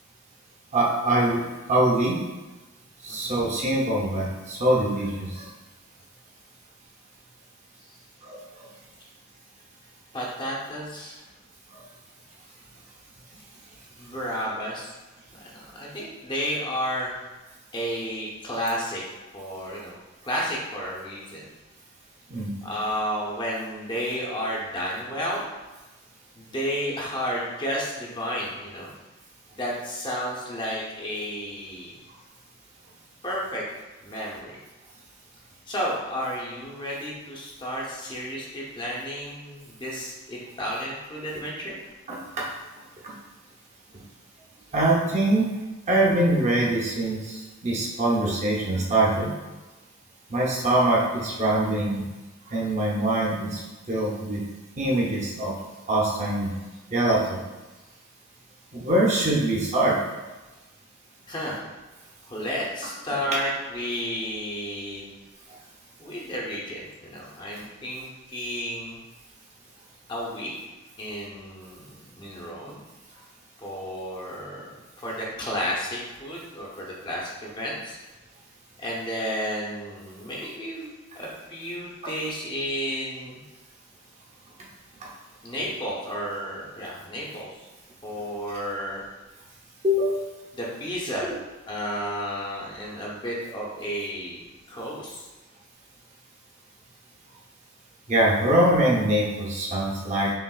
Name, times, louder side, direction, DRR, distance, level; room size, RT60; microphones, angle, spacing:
voice 1, 0.7-2.2 3.0-5.5 8.2-8.4 11.7-11.8 22.3-22.5 42.1-42.4 43.0-43.1 44.7-45.5 45.9-49.3 50.3-52.0 52.5-54.4 54.8-55.5 55.9-56.5 56.9-57.4 58.7-60.0 85.0-85.1 89.8-90.3 98.1-100.3, right 1 dB, 35° right, -4 dB, 0.8 m, -23 dB
voice 2, 10.1-11.2 14.0-14.9 15.4-17.1 17.7-19.0 19.3-20.0 20.2-21.5 22.6-25.4 26.3-28.9 29.5-32.0 33.2-34.6 35.7-41.8 61.3-61.6 62.2-65.1 66.0-69.0 70.1-70.5 71.0-72.8 73.6-78.0 78.8-83.4 85.4-87.5 88.0-89.0 90.5-91.3 91.7-94.4 94.7-95.3, equal, 20° left, -4 dB, 0.6 m, -32 dB
5.6 x 2.9 x 2.4 m, 1.1 s
head